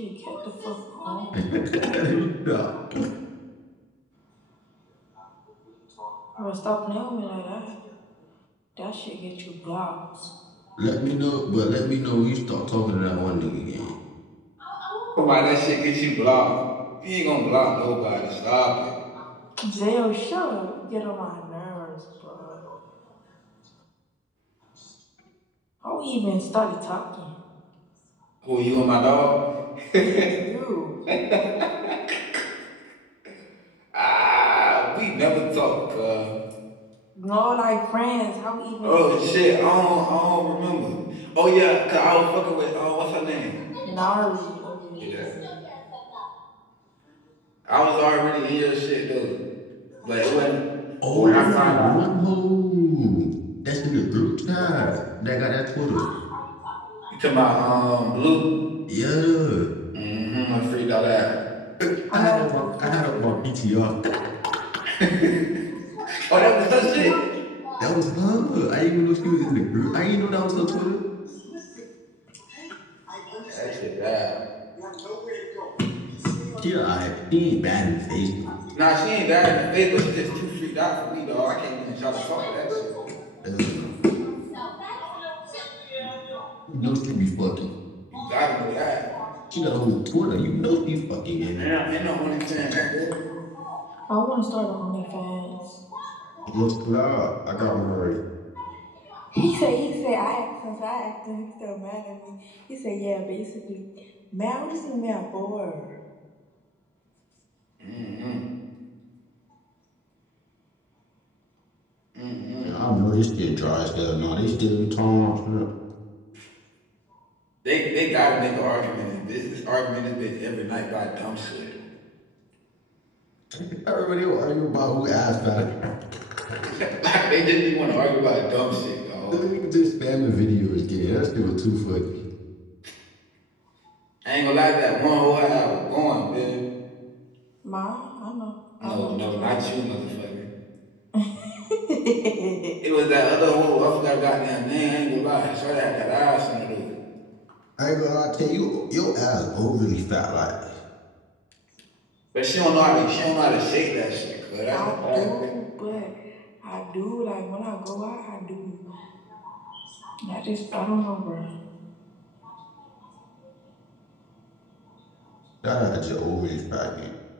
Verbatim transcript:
Get the fuck home. Yeah. Bro, stop playing with me like that. That shit get you blocked. Let me know, but let me know when you start talking to that one nigga again. Why that shit get you blocked? You ain't gonna block nobody. Stop it. Jayo, shut up. Get on my nerves, bro. How we even started talking? Who, you and my dog? You. Ah, we never talk, uh. No, like friends. How we even? Oh shit, I don't, I don't remember. Oh yeah, cause I was fucking with. Oh, what's her name? Nari. Yeah. I was already in your shit though. Like when. Oh, when I found out. Oh, that's in the group chat. That got that Twitter. You talking about um Blue? Yeah. Mm-hmm. I freaked out that. I had it on. I had it on P T R. Oh, that was her shit? That was her. I didn't even know she was in the group. I didn't know that was her Twitter. That shit bad. She alright. She ain't bad in the face. Nah, she ain't bad in the face, but she just too freaked out for me, dog. I can't even try to talk that shit. You know she be fucking. You gotta know that. She got a whole Twitter. You know she fucking in there. Yeah, ain't no OnlyFans. I want to start on OnlyFans. What's loud? I got one already. He said, he said, I asked him, so I asked him, he's still mad at me. He said, yeah, basically, man, I'm just me a bored. Mm-hmm. Mm-hmm. I don't know, this shit dry as hell. No, they still talking. They they gotta make an argument. This this argument is bitch every night by dumb shit. Everybody will argue about who asked better. Like they just didn't want to argue about dumb shit, dog. They just spamming videos, yeah. That shit was too funny. I ain't gonna lie, that one whole hour going, man. Ma, I know. No, no, not you, motherfucker. It was that other whole, I forgot goddamn name. I ain't gonna lie. Show that that ass on the dude. I ain't gonna lie, I tell you, your ass overly fat, like. But she don't know how to, she don't know how to shake that shit, cuz. That's I do, but I do, like, when I go out, I do. I just, I don't know, bro. Shout out to your overly fat, man.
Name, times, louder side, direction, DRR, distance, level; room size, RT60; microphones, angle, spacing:
voice 1, 0.0-1.5 5.2-5.3 6.0-7.9 8.8-10.4 10.7-10.9 13.8-13.9 14.6-15.2 19.1-22.8 23.1-23.2 24.8-24.9 25.8-27.4 30.0-31.1 37.1-39.0 43.5-46.4 49.9-50.3 51.2-51.7 53.8-53.9 54.6-54.9 55.9-57.2 62.1-63.5 65.7-66.5 67.0-67.2 67.6-67.9 69.2-69.5 69.8-70.0 70.3-70.9 71.3-71.9 72.5-72.8 73.1-73.8 74.8-76.7 78.1-78.2 78.4-78.8 79.4-79.5 80.0-80.4 81.3-81.4 82.1-86.5 86.8-86.9 87.5-87.6 88.1-88.4 89.1-89.7 91.4-91.5 92.4-96.7 97.5-97.7 98.6-103.8 104.3-106.0 121.3-121.4 137.6-139.7 141.1-142.8 144.7-144.8 154.7-161.6 162.4-162.8 165.6-165.7, equal, 15° left, -4 dB, 1.7 m, -30 dB
voice 2, 1.3-3.1 10.8-13.9 51.0-53.3 53.6-56.0 58.9-59.7 61.8-64.2 66.3-66.7 67.0-67.1 67.8-71.0 76.6-78.3 83.4-83.7 86.7-87.7 89.5-91.7 96.5-98.2 112.6-115.7 123.5-125.9 126.5-126.8 127.9-128.0 128.7-128.8 129.3-132.2 147.8-150.8 165.6-167.1, left 1 dB, 85° left, 0 dB, 1.9 m, -23 dB
voice 3, 15.2-16.5 17.0-18.9 28.4-29.4 29.8-30.3 31.1-32.4 33.2-33.4 33.9-36.3 38.8-43.6 45.0-45.3 47.7-49.4 50.0-50.6 51.1-52.0 57.2-58.4 59.9-61.4 64.9-65.6 66.1-67.1 73.5-74.4 78.7-79.9 80.5-82.9 86.0-86.1 88.1-89.0 91.6-93.1 107.8-108.4 112.1-112.8 116.3-116.4 117.6-121.7 127.0-129.5 134.2-136.6 138.8-140.4 142.8-146.9 152.3-155.3 155.9-156.0, right 1 dB, 70° right, -5 dB, 4.0 m, -22 dB
21.5 x 7.8 x 3.3 m, 1.5 s
head